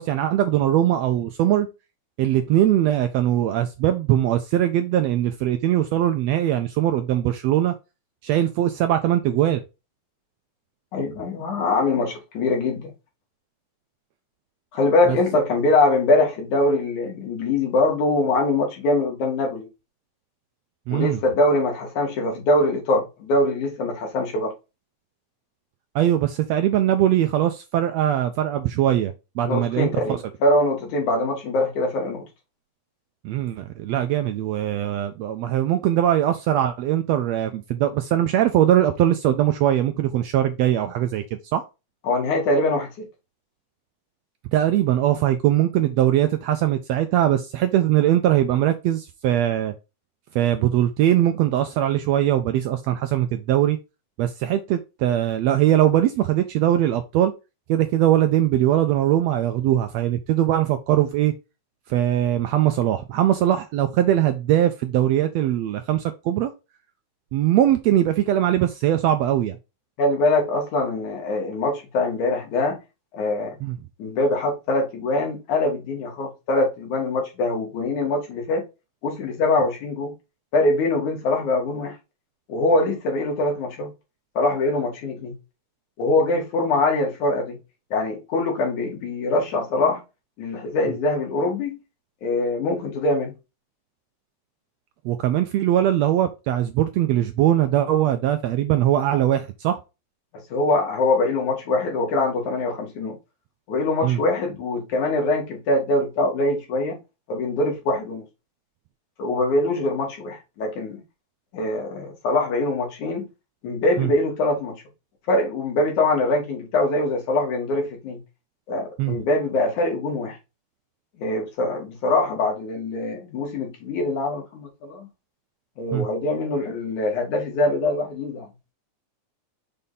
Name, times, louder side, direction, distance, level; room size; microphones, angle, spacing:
voice 1, 0.0-1.7 2.2-7.7 8.2-9.6 15.1-15.2 20.9-21.2 25.9-30.2 33.2-41.2 41.5-41.6 44.5-49.7 50.3-53.8 54.2-57.3 57.7-61.3 61.9-66.5 67.3-69.6 73.6-73.8 95.0-99.8 104.0-104.2 114.0-114.1 119.0-119.2 125.9-126.1, right 12 dB, 80° right, 1.6 m, -21 dB
voice 2, 10.9-12.9 14.7-19.7 20.9-24.5 29.5-32.2 42.0-43.1 70.0-72.8 73.1-73.6 74.0-78.6 79.0-80.1 80.5-82.0 82.5-83.9 84.3-85.3 86.0-87.6 87.9-90.0 90.4-91.8 92.2-93.3 100.5-103.2 103.7-107.0 107.3-108.2 109.2-111.0 111.5-113.3 113.6-114.7 115.3-118.2 118.7-120.4 121.2-125.1 125.8-128.5, left 2 dB, 75° left, 3.4 m, -23 dB
6.7 x 3.6 x 4.1 m
omnidirectional pair, 3.5 m